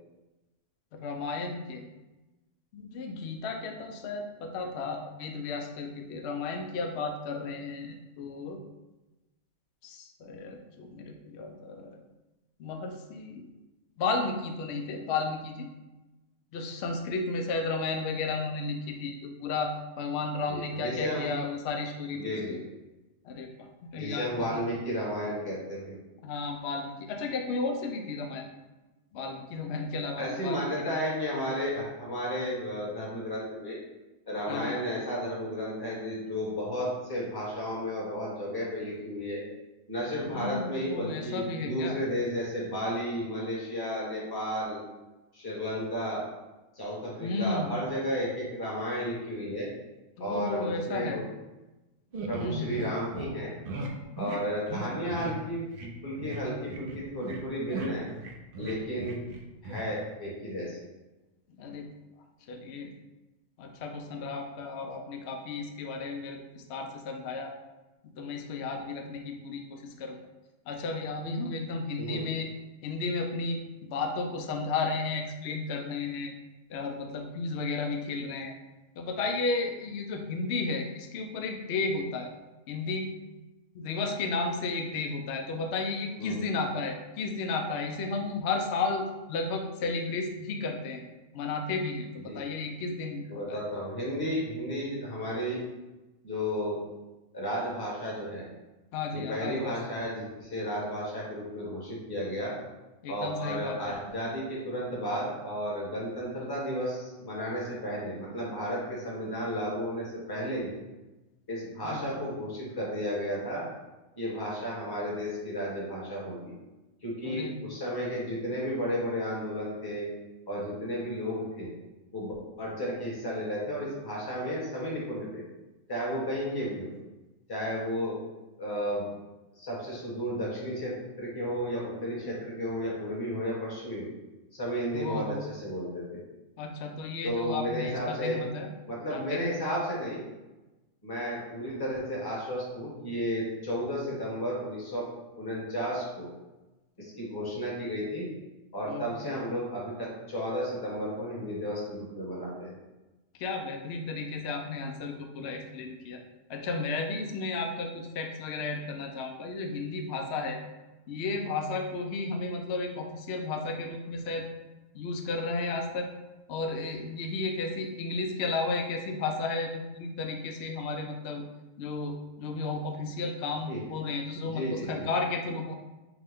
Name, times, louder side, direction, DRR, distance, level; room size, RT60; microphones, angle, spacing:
voice 1, 0.9-1.8 2.7-8.6 9.8-12.0 12.6-13.5 14.0-15.7 16.5-22.6 23.2-23.5 23.9-24.6 26.2-28.5 29.1-31.0 34.5-34.7 40.3-42.0 47.2-47.7 50.2-51.2 52.4-52.8 61.6-61.9 62.5-62.9 63.6-67.5 68.2-70.2 70.7-72.5 72.8-73.6 73.9-76.3 76.7-78.5 79.0-82.3 82.7-83.1 83.7-91.0 91.3-93.6 98.9-99.8 103.0-103.9 111.8-112.2 117.2-117.6 134.9-135.4 136.6-138.7 139.1-139.5 148.9-149.3 153.4-156.2 156.5-160.6 161.1-164.4 164.9-166.1 166.5-171.4 171.8-175.7, left 3 dB, 65° left, 4 dB, 0.7 m, -33 dB
voice 2, 20.5-21.3 22.1-22.6 23.9-25.9 30.2-33.8 34.3-39.4 39.9-44.8 45.3-46.2 46.8-49.7 50.2-51.2 52.3-53.5 54.2-58.1 58.6-59.2 59.6-60.8 72.0-72.3 86.2-86.4 92.2-92.4 93.3-95.6 96.2-96.8 97.3-98.5 99.1-102.5 103.1-110.7 111.5-113.6 114.2-116.5 117.0-120.1 120.5-121.7 122.1-125.4 125.9-126.9 127.5-128.2 128.6-129.1 129.6-130.9 131.2-134.1 134.5-136.2 137.2-138.4 138.9-140.2 141.0-145.1 145.4-146.3 147.0-148.3 148.7-152.7 173.7-173.8 174.4-175.1, equal, 15° left, -5 dB, 1.1 m, -33 dB
sound 1, 52.1-52.9 53.1-53.3 53.7-53.9 54.2-54.4 54.7-55.4 55.7-55.9 56.2-56.4 56.7-57.4 57.7-59.4 59.6-59.9, right 3 dB, 55° right, 0.6 m, -37 dB
5.8 x 2.2 x 3.5 m, 1.1 s
omnidirectional pair, 1.5 m